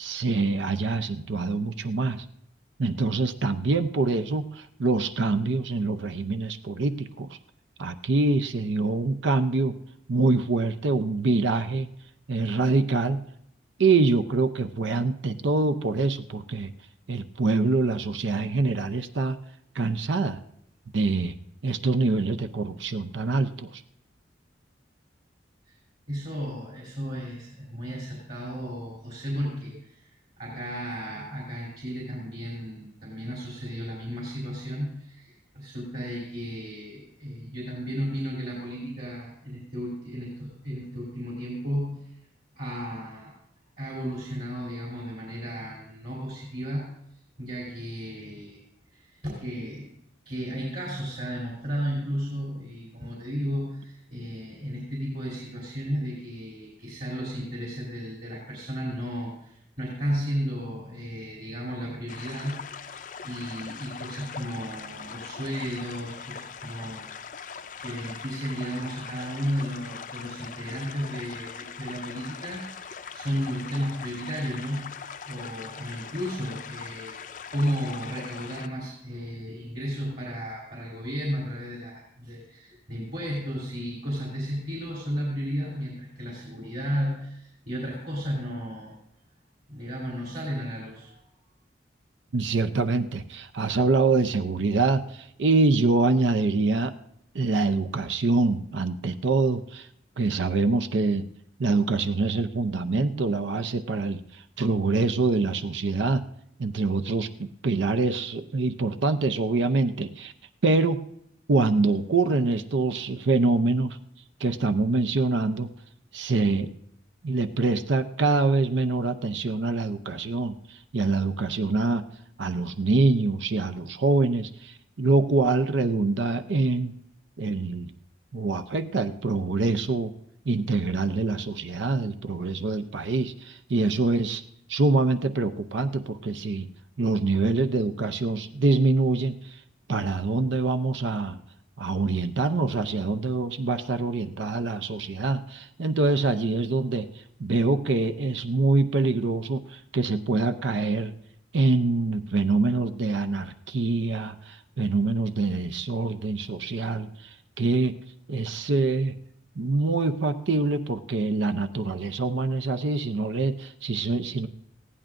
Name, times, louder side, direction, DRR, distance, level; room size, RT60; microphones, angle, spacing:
voice 1, 0.0-2.2 2.8-7.4 7.8-9.7 10.1-11.9 12.3-13.2 13.8-16.7 17.1-19.4 19.8-20.4 20.9-21.4 21.6-23.8 92.3-96.9 97.3-99.9 100.2-101.3 101.6-106.2 106.6-110.3 110.6-111.0 111.5-114.0 114.4-115.7 116.1-116.7 117.2-122.0 122.4-126.9 127.4-127.9 128.3-130.1 130.5-134.4 134.7-136.7 137.0-139.6 139.9-141.4 141.8-147.1 147.4-151.1 151.5-157.9 158.3-159.1 159.6-164.5, right 3 dB, 80° right, 10 dB, 0.6 m, -25 dB
voice 2, 26.1-30.1 30.4-42.1 42.6-43.3 43.8-46.9 47.4-48.6 48.9-49.9 50.2-67.4 67.8-74.9 75.2-77.2 77.5-89.0 89.7-91.2, equal, 50° right, -4 dB, 3.4 m, -33 dB
sound 1, 62.1-78.7, left 6 dB, 45° left, 0.4 m, -41 dB
19.5 x 15.0 x 2.5 m, 0.75 s
head